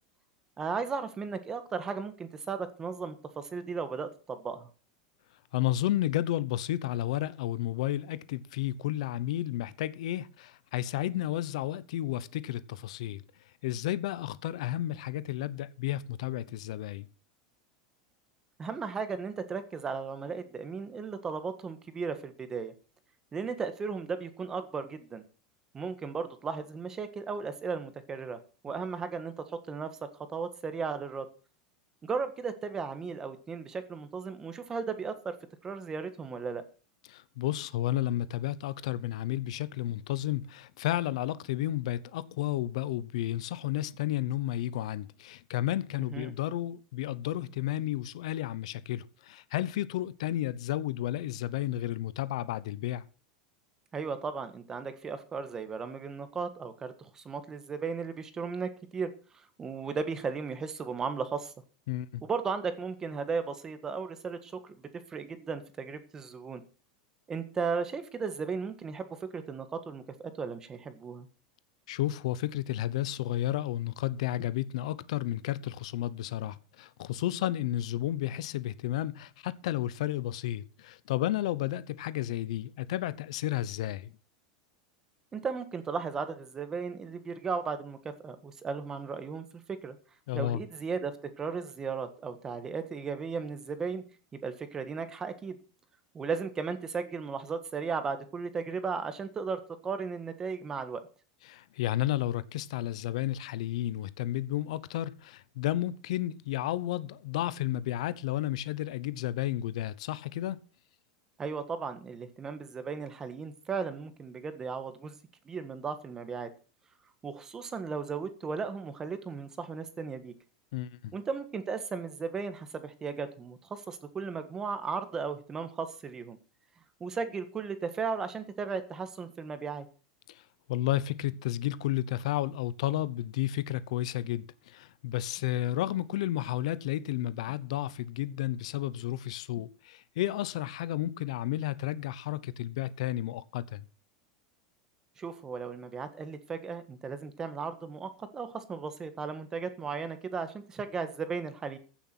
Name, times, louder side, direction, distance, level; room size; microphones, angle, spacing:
voice 1, 0.6-4.7 18.6-22.7 23.3-25.2 25.7-28.4 28.6-29.9 30.3-31.3 32.0-35.3 35.6-36.6 46.1-46.3 53.9-59.1 59.6-61.5 62.2-66.6 67.3-71.3 85.3-89.9 90.3-94.0 94.3-95.6 96.1-101.0 111.4-115.1 115.4-116.5 117.2-120.3 121.1-126.4 127.0-129.9 145.2-151.8, right 5 dB, 15° right, 1.5 m, -36 dB
voice 2, 5.5-13.2 13.6-17.1 37.1-53.1 61.9-62.2 71.9-84.1 90.3-90.6 101.4-110.6 120.7-121.1 130.3-143.8, left 13 dB, 75° left, 0.9 m, -32 dB
15.0 x 7.2 x 6.0 m
supercardioid pair, 165°, 3 cm